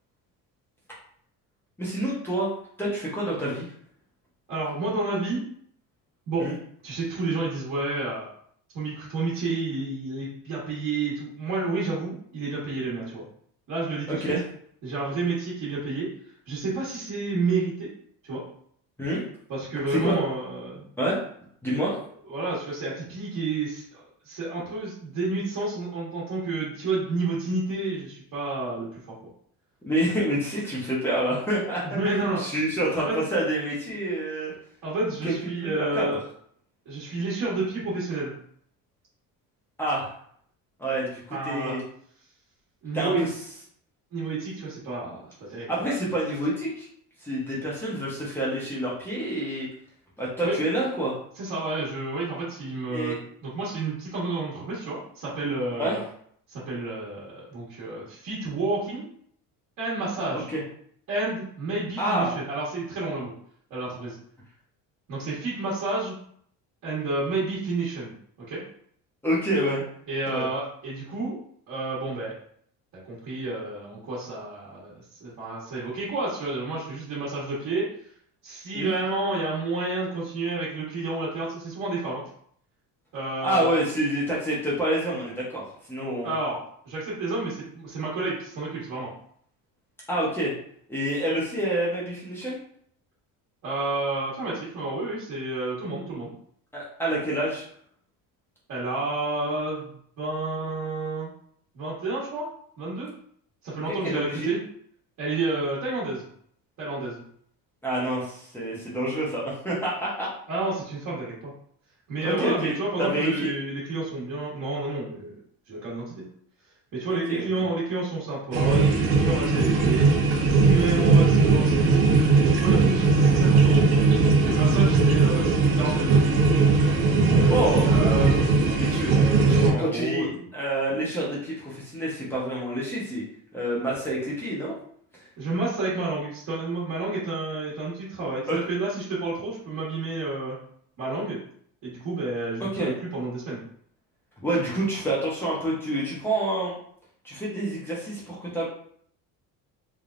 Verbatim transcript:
Mais sinon, toi, toi, tu fais quoi dans ta vie? Alors, moi, dans la vie, bon, Oui. tu sais, tous les gens ils disent, ouais, euh, ton, mi- ton métier, il, il est bien payé et tout. Moi, oui, j'avoue, il est bien payé le mien, tu vois. Là, je le dis tout de Ok. suite. J'ai un vrai métier qui est bien payé. Je sais pas si c'est mérité, tu vois. Hmm. Parce que C'est quoi? vraiment, euh, Ouais? Dis-moi. voilà, tu vois, c'est atypique et c'est c'est un peu dénué de sens en, en- en tant que, tu vois, niveau dignité, je suis pas le plus fort, quoi. Mais, mais tu sais, tu me fais peur là. Mais non, Je non. suis, je suis en En train de fait, penser à des métiers euh, en fait, je quelque suis, peu euh, macabres. je suis lécheur de pieds professionnel. Ah, ouais, du coup, Enfin, t'es, t'es un niveau, peu. é- niveau éthique, tu vois, c'est pas, c'est pas terrible, quoi. Après, c'est pas niveau éthique. C'est des personnes veulent se faire lécher leurs pieds et bah, toi, Oui, tu es là, quoi. c'est ça, ouais, je, oui, en fait, il me, Et donc moi, c'est une petite entreprise, tu vois, ça s'appelle, euh, ouais, ça s'appelle, euh, donc, euh, Fit Walking and Massage ok. and Maybe Nutrition. Ah, Alors, c'est très long, le mot, euh, l'entreprise. Donc, c'est Fit Massage and euh, Maybe Finition, ok? ok, ouais. Et, Ouais. euh, et du coup, euh, bon, ben, t'as compris euh, en quoi ça, c'est- enfin, ça évoquait quoi, tu vois. Moi, je fais juste des massages de pieds. Si Hmm. vraiment il y a moyen de continuer avec le client ou la cliente, c'est souvent des femmes, hein. Ah, Euh, ouais, c'est- t'acceptes pas les hommes, on est d'accord. Sinon. alors, j'accepte les hommes, mais c'est c'est ma collègue qui s'en occupe, c'est pas moi. Ah, ok. Et elle aussi, elle m'a definition? Euh, affirmatif, alors oui, oui, c'est euh, tout le monde, tout le monde. Ah, elle a quel âge? Elle a vingt, vingt et un, je crois, vingt-deux. Ça fait Ok, longtemps que je quelle l'ai recrutée. origine? Elle est euh, thaïlandaise. Thaïlandaise. Ah non, c'est c'est dangereux ça. Ah non, c'est une femme, t'inquiète pas. Mais euh, Ok, voilà, mais tu vois, ok, par t'as exemple, vérifié. les, les clients sont bien. Non, non, non, mais j'ai la carte d'identité. Mais tu vois, les, Ok, les clients, ok. les clients sont sympas, il y a des équipements assez adaptés. Même moi, c'est bon, c'est. Tu vois, la finition, c'est cinq jours. Et le massage, c'est euh, c'est une quarantaine d'euros. Oh, euh, mais tu, tu- quand En tu gros, dis euh, euh, lécheur de pieds professionnel, c'est pas vraiment lécher, c'est euh, masser avec les pieds, non? je masse avec ma langue. C'est un- ma langue est un, est un outil de travail. C'est-à-dire que Ok, là, si je te parle trop, je peux m'abîmer euh, ma langue. Et du coup, ben, je ne travaille ok. plus pendant des semaines. Ouais, du coup, tu fais attention un peu. Tu, tu prends, un- tu fais des exercices pour que ta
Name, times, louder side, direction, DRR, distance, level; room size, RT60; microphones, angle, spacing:
voice 1, 1.8-2.5 2.8-3.7 6.4-6.6 14.1-14.4 19.0-19.2 19.9-20.2 21.0-21.2 21.6-22.0 29.8-34.5 35.2-35.3 35.6-36.1 39.8-40.1 40.8-41.8 42.9-43.3 45.7-46.9 47.2-49.7 50.2-51.2 52.9-53.1 55.8-56.0 60.3-60.6 62.0-62.3 69.2-69.8 70.3-70.5 78.7-78.9 83.4-86.3 90.1-90.5 90.9-92.6 96.7-97.6 103.9-104.6 107.8-110.3 112.2-112.7 113.0-113.5 117.3-117.5 127.5-127.9 128.8-129.1 129.5-133.2 133.5-134.7 138.5-138.6 142.6-142.9 144.4-146.8 147.2-148.6, right 1 dB, 5° left, -7 dB, 0.9 m, -27 dB
voice 2, 4.5-5.4 6.3-6.5 6.8-8.3 8.7-13.2 13.7-14.3 14.8-16.1 16.5-17.9 18.2-18.4 19.5-20.8 21.7-21.9 22.3-29.0 31.8-32.6 33.0-33.2 34.8-36.2 36.8-38.3 41.3-41.7 42.8-43.2 44.1-45.7 50.4-50.6 51.3-53.2 53.4-56.0 56.5-59.1 59.8-60.5 61.1-63.3 63.7-64.2 65.1-66.1 66.8-68.1 68.5-68.6 70.1-71.4 71.7-72.3 73.0-77.9 78.4-82.2 83.1-83.8 86.2-86.6 86.8-89.1 93.6-96.3 98.7-101.3 101.7-102.5 102.8-103.1 103.6-104.6 105.2-106.3 106.8-107.2 110.5-111.5 112.1-115.3 115.7-116.2 116.9-126.3 127.3-130.5 135.4-140.6 141.0-141.4 141.8-143.6, right 3 dB, 50° right, -8 dB, 1.6 m, -30 dB
sound 1, 118.5-129.7, right 4 dB, 75° right, 0.9 m, -19 dB
3.6 x 3.4 x 2.5 m, 0.62 s
cardioid pair, 160°, 37 cm